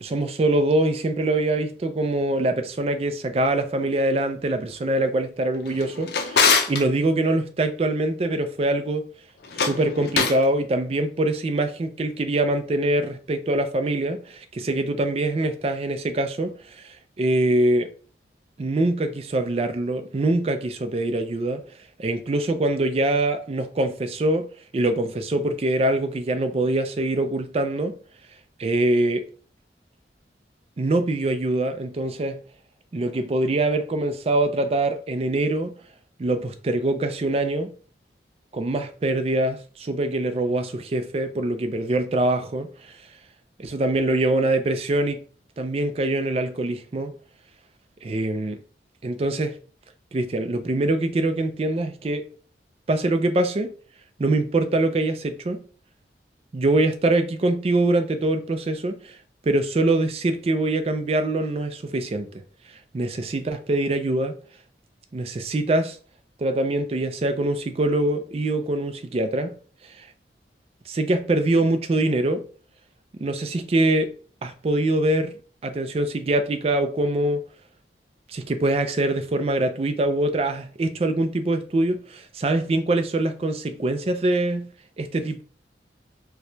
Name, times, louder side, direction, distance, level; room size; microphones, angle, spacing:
voice 1, 0.0-9.1 9.6-17.9 18.6-21.6 22.0-24.5 24.7-27.9 28.6-29.3 30.8-32.4 32.9-35.7 36.2-37.7 38.5-43.0 43.6-45.2 45.6-47.1 48.0-48.6 49.0-49.5 50.1-52.2 52.9-53.7 54.2-55.6 56.5-59.2 59.4-62.3 62.7-64.4 65.1-66.0 66.4-69.5 69.8-70.1 70.9-72.4 73.1-74.1 74.4-75.3 75.6-77.4 78.3-84.7 85.0-85.4, right 2 dB, 35° right, 0.4 m, -24 dB
Drawer open or close, 5.6-6.8 9.4-10.5, left 5 dB, 65° left, 0.5 m, -23 dB
4.5 x 2.1 x 2.7 m
head